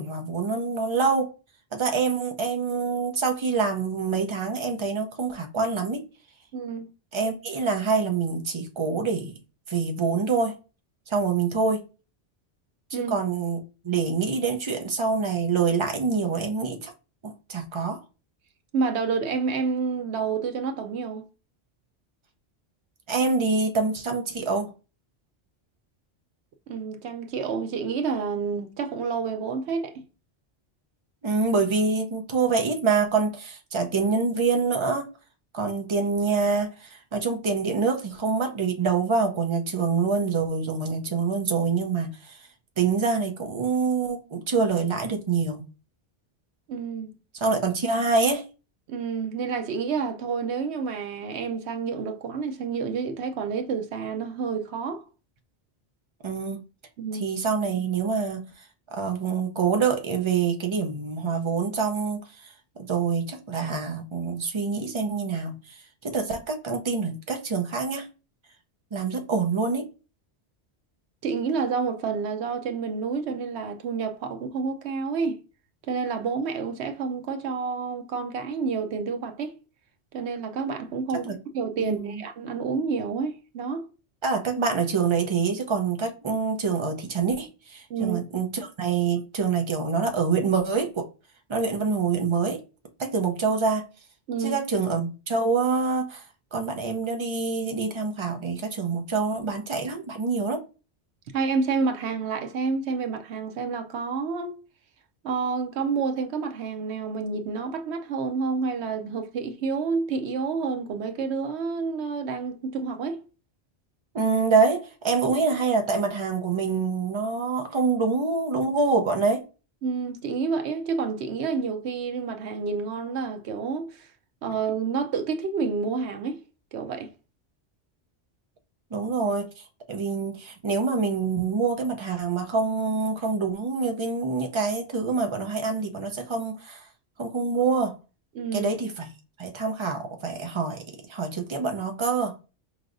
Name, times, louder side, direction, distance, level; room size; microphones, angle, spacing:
voice 1, 0.0-1.3 1.7-6.0 7.1-9.3 9.7-10.6 11.1-11.8 12.9-13.6 13.8-16.9 17.2-18.0 23.1-24.7 31.2-35.1 35.5-42.4 42.8-45.6 47.4-48.4 56.2-56.6 57.2-58.5 58.9-62.5 62.8-65.5 66.0-68.1 68.9-69.8 81.2-81.4 81.8-82.2 84.2-91.0 91.5-92.6 93.0-93.9 94.4-96.2 96.5-100.6 114.1-119.4 128.9-129.5 129.9-136.8 137.2-138.0 138.5-139.1 139.4-140.8 141.1-142.4, right 4 dB, 35° right, 0.6 m, -26 dB
voice 2, 6.5-6.9 12.9-13.1 18.7-21.3 26.7-30.0 46.7-47.1 48.9-55.1 57.0-57.3 71.2-75.4 75.9-79.5 80.1-83.9 87.9-88.2 94.3-94.6 101.3-104.6 105.2-113.2 119.8-124.1 124.4-126.4 126.7-127.1 138.3-138.7, right 5 dB, 85° right, 1.0 m, -29 dB
4.5 x 3.3 x 2.5 m
omnidirectional pair, 1.1 m